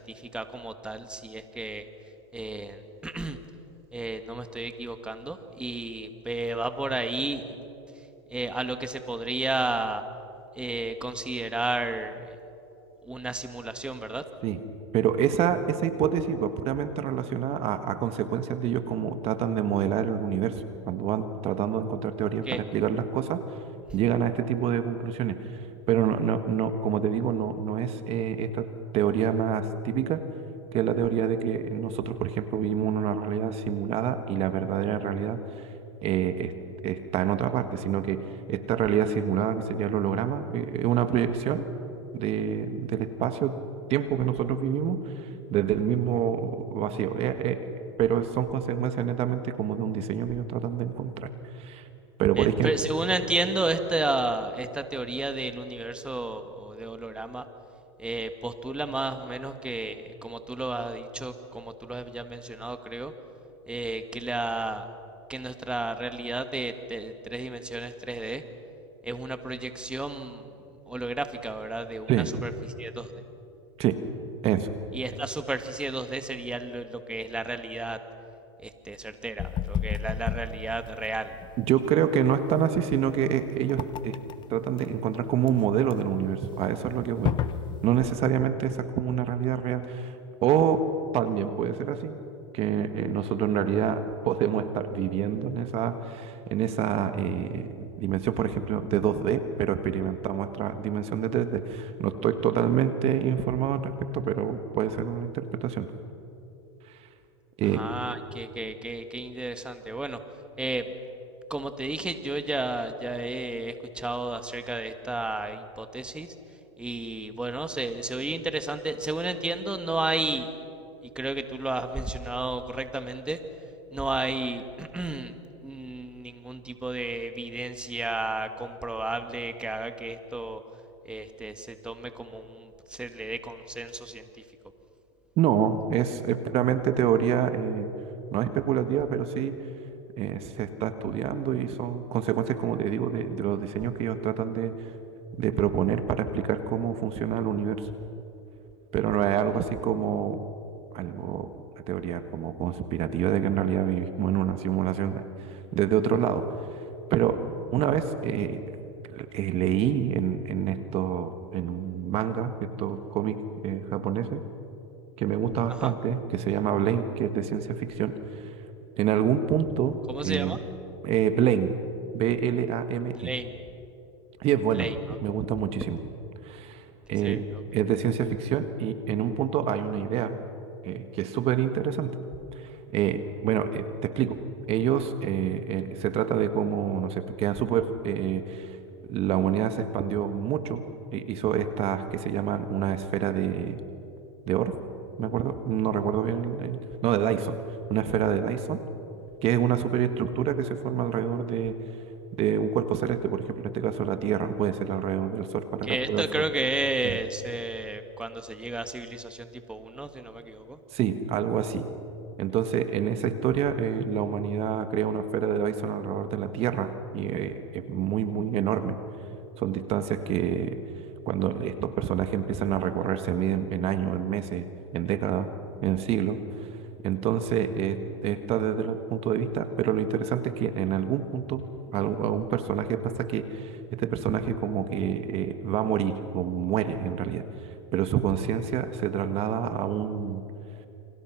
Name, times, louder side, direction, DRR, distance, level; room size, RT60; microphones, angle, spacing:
voice 1, 0.0-1.9 2.3-3.4 3.9-7.7 8.3-10.0 10.6-12.4 13.0-14.2 22.5-22.6 52.3-57.5 58.0-63.1 63.7-64.9 65.3-68.4 69.0-70.5 70.9-72.1 72.4-72.5 72.8-73.1 74.9-78.0 78.6-81.3 107.7-110.2 110.6-110.9 111.5-116.3 116.8-120.5 121.2-123.4 123.9-125.3 125.6-130.6 131.1-134.3 165.7-165.9 170.1-170.6 173.1-173.6 174.7-175.2 177.2-177.6 205.9-210.8, right 2 dB, 5° right, 8 dB, 1.7 m, -32 dB
voice 2, 14.9-23.4 23.9-28.7 28.9-30.3 30.7-35.7 36.0-36.5 36.8-41.6 42.1-43.6 43.9-47.7 48.0-51.3 51.6-51.9 52.2-52.7 72.1-72.3 73.8-74.0 74.4-74.7 81.6-84.2 84.5-87.3 87.8-90.2 90.4-90.9 91.1-92.2 92.5-105.9 106.9-107.0 107.6-107.8 135.4-137.9 138.3-139.6 140.2-144.7 145.3-147.9 148.9-150.4 150.9-151.5 151.9-156.9 157.1-158.6 159.1-164.4 165.2-168.6 169.0-170.0 170.2-170.6 171.0-171.7 172.1-173.3 174.4-174.9 175.2-176.0 176.4-177.4 177.7-180.4 180.8-182.1 182.5-184.4 184.7-188.8 189.1-190.8 191.1-193.8 194.5-194.8 195.2-197.6 197.9-198.8 199.4-201.8 202.3-206.4 207.0-207.2 210.9-211.9 212.4-219.0 219.6-220.8 221.3-224.7 224.9-225.5 225.8-226.7 227.0-231.6 231.9-237.5 237.9-240.4, right 9 dB, 40° right, 10 dB, 1.6 m, -27 dB
sound 1, 79.4-88.2, left 9 dB, 30° left, 1.1 m, -32 dB
29.0 x 26.0 x 6.2 m, 2.9 s
hypercardioid pair, 105°, 15 cm